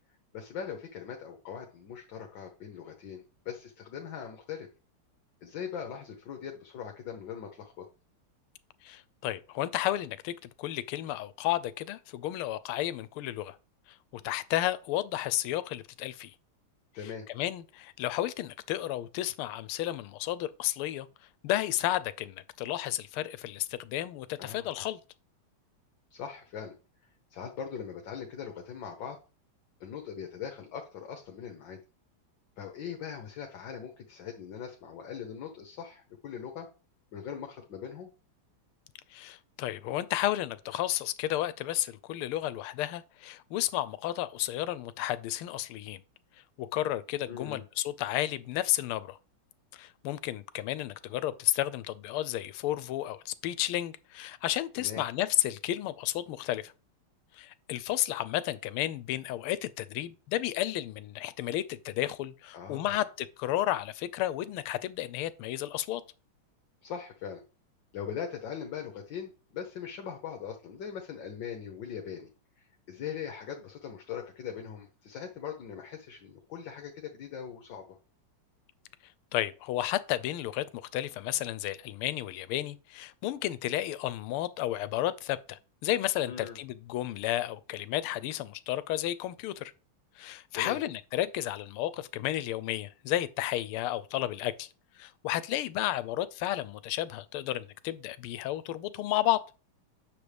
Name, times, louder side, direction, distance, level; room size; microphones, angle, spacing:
voice 1, 0.3-4.7 5.4-7.9 16.9-17.3 24.4-24.8 26.1-26.8 27.3-29.2 29.8-31.8 32.6-36.7 37.1-38.1 47.3-47.6 54.8-55.0 62.5-63.1 66.8-67.4 67.9-72.3 72.6-78.0 86.3-86.6 90.5-90.8, left 7 dB, 65° left, 1.6 m, -41 dB
voice 2, 8.8-13.6 14.2-16.3 17.3-21.1 21.4-25.0 39.1-46.0 46.6-49.2 49.7-56.7 57.4-66.0 79.3-89.7 90.2-94.7 95.0-99.4, left 14 dB, 85° left, 1.5 m, -32 dB
8.6 x 6.4 x 3.3 m
omnidirectional pair, 2.4 m